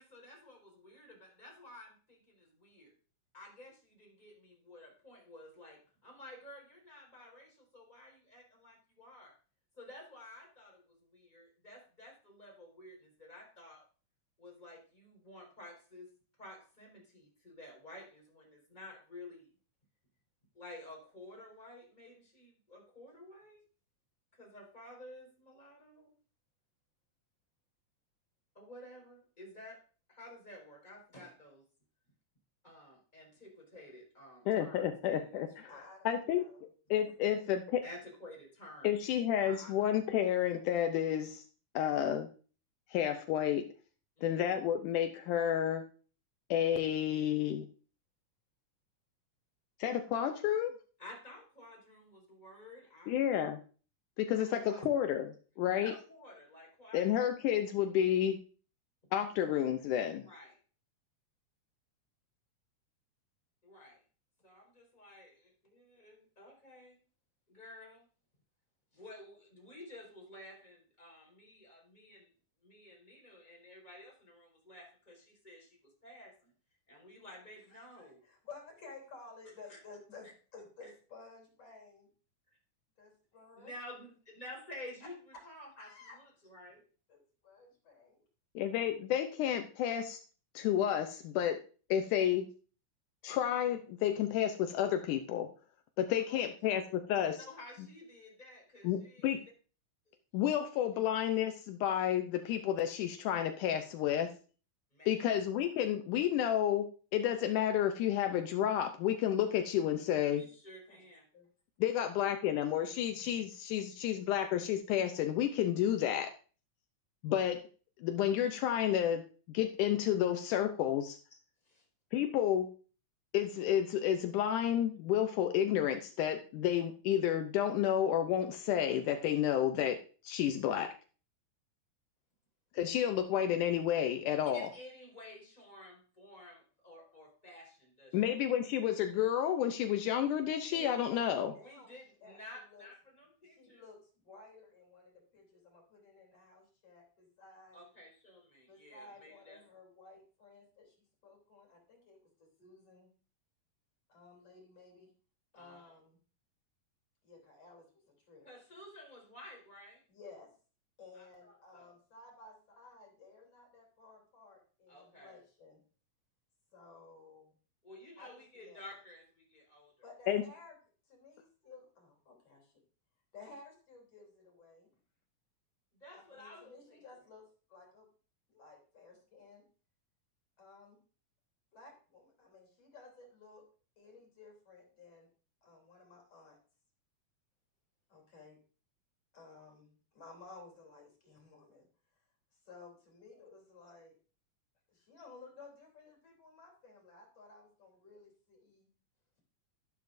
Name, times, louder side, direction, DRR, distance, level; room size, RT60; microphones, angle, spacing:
voice 1, 0.0-2.9 3.3-9.3 9.8-13.8 14.4-16.1 16.4-19.5 20.5-23.6 24.3-26.1 28.5-29.8 30.1-31.6 32.6-35.9 37.8-38.9 39.4-40.0 44.2-44.6 51.0-53.1 54.4-54.9 55.7-57.0 60.2-60.6 63.6-64.0 64.4-67.0 67.5-68.0 68.9-72.3 72.6-76.5 76.9-78.2 79.7-79.8 80.8-80.9 83.5-86.9 96.1-96.7 97.1-99.4 104.9-105.2 110.4-111.3 121.3-121.4 121.6-121.8 134.5-138.2 141.6-143.8 147.7-149.6 155.5-155.8 158.4-160.0 161.1-161.9 164.9-165.4 167.8-169.9 176.0-177.2, left 1 dB, 15° left, -1 dB, 4.5 m, -52 dB
voice 2, 34.5-35.7 36.1-36.5 36.9-37.8 38.8-41.4 41.8-42.3 42.9-43.7 44.2-45.8 46.5-47.7 49.8-50.7 53.1-53.6 54.2-55.2 55.6-55.9 56.9-58.4 59.1-60.2 88.6-90.2 90.6-91.6 91.9-92.5 93.2-95.5 96.0-97.4 98.8-99.4 100.3-104.3 105.1-106.9 107.1-110.4 111.8-116.3 117.2-117.6 118.0-119.2 119.5-121.2 122.1-122.7 123.3-130.9 132.7-134.7 138.1-141.5 170.3-170.4, left 10 dB, 80° left, 6 dB, 2.2 m, -31 dB
voice 3, 35.7-36.6 77.7-82.1 83.0-83.7 85.8-86.2 87.1-88.2 110.9-111.0 111.3-111.5 112.9-113.5 140.7-141.9 142.2-142.9 143.4-144.0 144.2-147.8 148.7-150.9 151.2-153.1 154.1-155.1 155.5-156.2 157.2-157.8 158.3-158.4 160.1-160.5 161.0-165.8 166.7-167.5 168.2-168.3 168.5-168.9 170.0-170.7 171.1-172.7 173.3-174.9 176.1-177.4 177.7-178.1 178.5-179.6 180.6-181.0 181.7-183.6 184.0-185.3 185.6-186.6 188.1-188.6 189.3-191.9 192.7-194.1 194.9-198.9, left 3 dB, 50° left, 0 dB, 4.3 m, -55 dB
13.0 x 11.5 x 2.6 m, 0.39 s
omnidirectional pair, 3.6 m